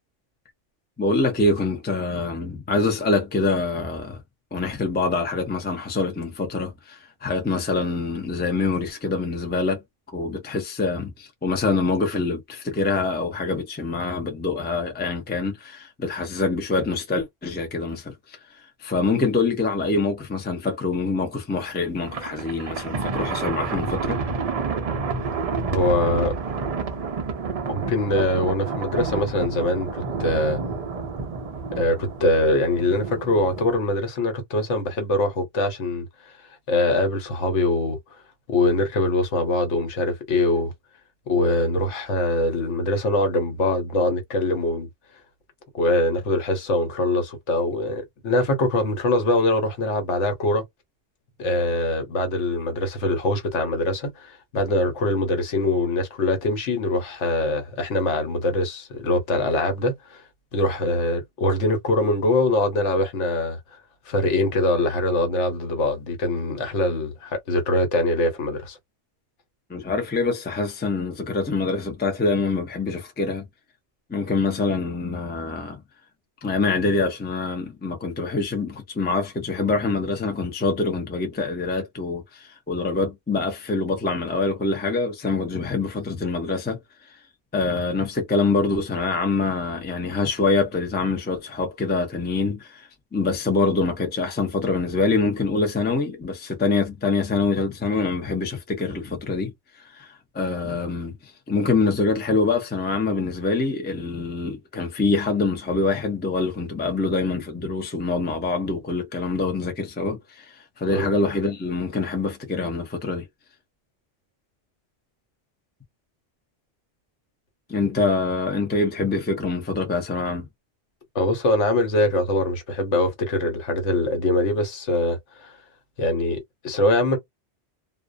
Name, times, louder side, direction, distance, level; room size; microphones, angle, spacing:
voice 1, 1.0-4.2 4.5-9.8 10.1-18.4 18.8-24.2 69.7-73.4 74.1-75.8 76.4-86.8 87.5-99.5 99.8-101.2 101.5-113.2 117.7-120.5, left 3 dB, 15° left, 0.4 m, -25 dB
Thunder, 22.0-33.8, right 4 dB, 60° right, 0.4 m, -29 dB
voice 2, 25.7-26.3 27.7-30.6 31.7-36.3 36.7-38.2 38.5-40.7 41.3-44.9 45.7-50.6 51.4-60.2 60.5-63.6 64.1-68.8 110.9-111.1 121.1-125.6 126.0-127.2, left 2 dB, 75° left, 1.2 m, -23 dB
2.4 x 2.1 x 2.4 m
omnidirectional pair, 1.2 m